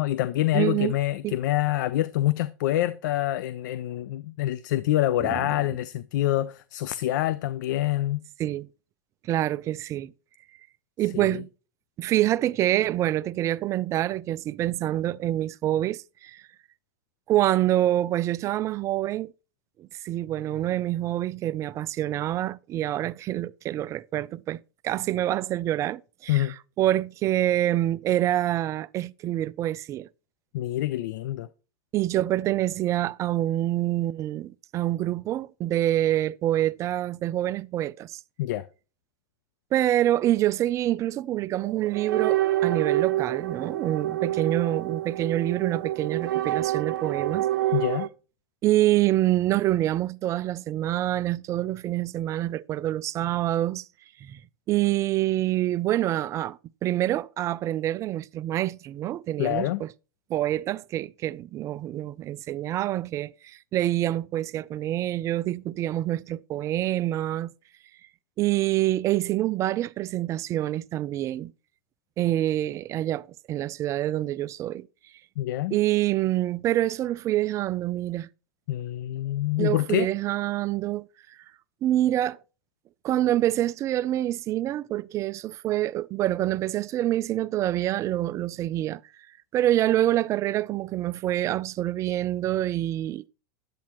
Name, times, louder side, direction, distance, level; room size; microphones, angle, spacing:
voice 1, 0.0-8.2 11.1-11.4 26.3-26.5 30.5-31.5 38.4-38.6 47.7-48.1 59.4-59.8 75.4-75.8 78.7-80.1, left 14 dB, 70° left, 0.5 m, -26 dB
voice 2, 0.5-1.0 1.2-1.4 5.2-5.6 8.4-8.7 9.3-10.1 11.0-11.5 12.0-16.4 17.3-19.3 19.8-24.6 24.8-30.1 31.9-38.2 39.7-47.5 48.6-53.9 54.2-54.4 54.7-59.9 60.3-67.5 68.4-71.5 72.2-74.9 75.7-78.3 79.6-81.1 81.8-82.4 83.0-89.0 89.5-93.3, right 13 dB, 30° right, 0.3 m, -26 dB
sound 1, 41.6-48.1, right 14 dB, 90° right, 0.6 m, -27 dB
10.5 x 8.4 x 2.9 m
supercardioid pair, 135°, 11 cm